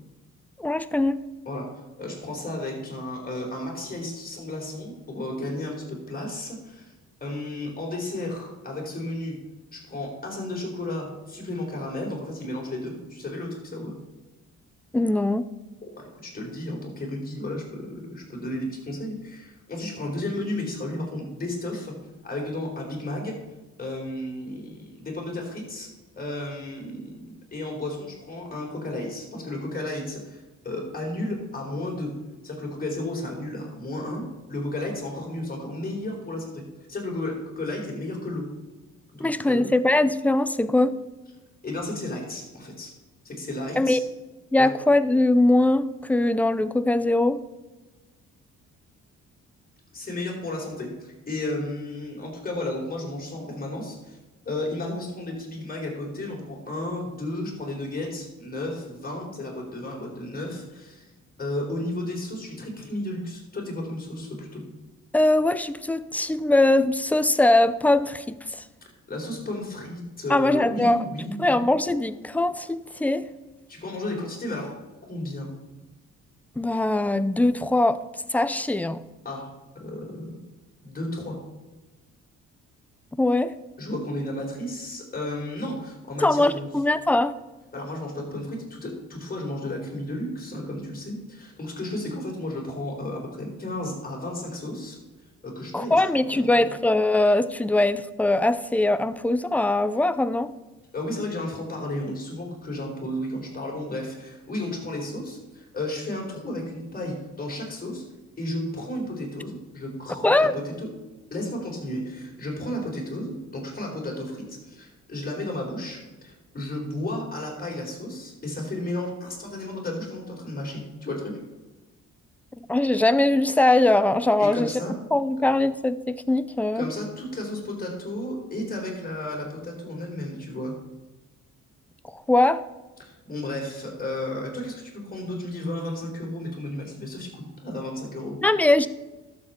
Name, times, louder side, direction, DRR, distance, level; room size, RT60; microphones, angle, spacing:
voice 1, 0.6-1.2 14.9-15.5 39.2-40.9 43.8-44.0 44.5-47.4 65.1-68.6 70.3-71.0 71.4-73.2 76.6-78.0 78.3-79.0 83.2-83.5 86.2-87.3 95.7-100.5 110.2-110.5 122.6-124.7 125.1-126.9 132.1-132.6 138.4-138.9, left 2 dB, 5° left, 13 dB, 0.5 m, -21 dB
voice 2, 1.4-6.9 7.2-9.3 9.7-14.0 15.8-21.9 22.2-23.3 23.8-25.9 26.2-32.1 32.4-34.2 34.5-36.6 36.9-38.4 39.1-39.7 41.6-42.9 43.2-44.0 44.6-44.7 49.9-54.2 54.4-61.1 61.4-64.6 69.1-71.6 73.7-74.7 75.1-75.5 79.2-80.4 80.8-81.4 83.8-86.7 87.7-95.0 95.4-96.7 100.9-108.0 108.4-110.9 111.3-121.4 124.4-125.0 126.7-130.7 133.0-138.4, left 1 dB, 30° left, -1 dB, 4.2 m, -33 dB
12.0 x 7.5 x 4.4 m, 1.2 s
cardioid pair, 90°, 30 cm